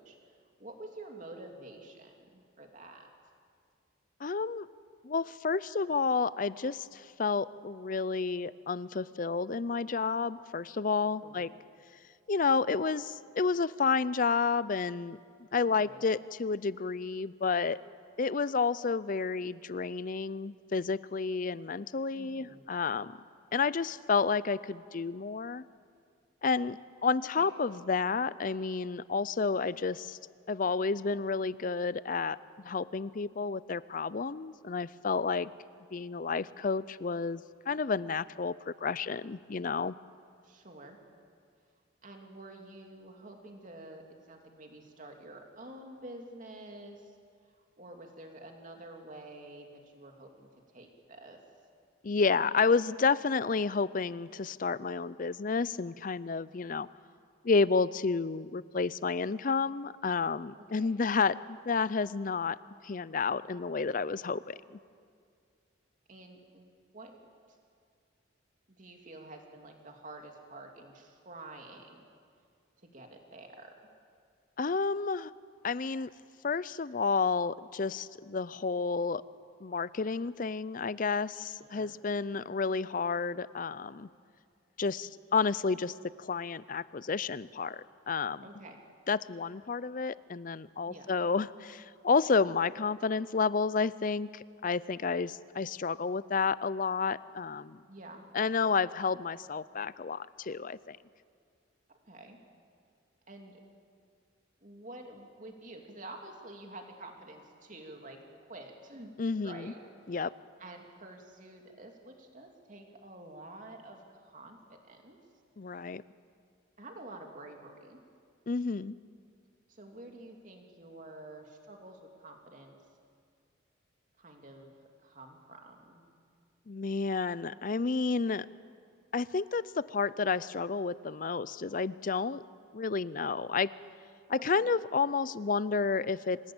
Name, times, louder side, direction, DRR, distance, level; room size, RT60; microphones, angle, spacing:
voice 1, 0.0-3.1 11.2-11.5 15.7-16.0 22.1-22.6 27.4-27.5 40.4-41.0 42.0-44.0 44.3-47.1 47.8-50.5 50.7-51.4 60.6-61.0 66.1-66.7 66.9-67.6 68.8-72.1 72.8-73.7 81.3-82.0 88.4-88.8 90.9-91.2 97.9-98.2 102.1-102.4 103.3-103.6 104.6-109.1 109.4-115.2 115.7-115.8 116.8-118.0 119.7-122.8 124.2-124.7 125.0-126.0 134.4-134.7, right 2 dB, 40° right, 2 dB, 2.9 m, -49 dB
voice 2, 4.2-4.7 5.0-11.5 12.3-15.2 15.5-17.8 18.2-23.1 23.5-25.6 26.4-30.2 30.5-32.4 32.6-35.5 35.9-39.9 52.0-56.9 57.4-62.6 62.8-64.6 74.6-75.3 75.6-76.1 76.4-79.2 79.6-84.1 84.8-88.4 89.1-97.8 98.3-101.0 109.2-109.7 110.1-110.3 115.6-116.0 118.5-119.0 126.7-128.5 129.1-132.4 132.7-133.7 134.3-136.4, left 4 dB, 45° left, 18 dB, 0.5 m, -30 dB
26.0 x 17.5 x 8.9 m, 2.2 s
head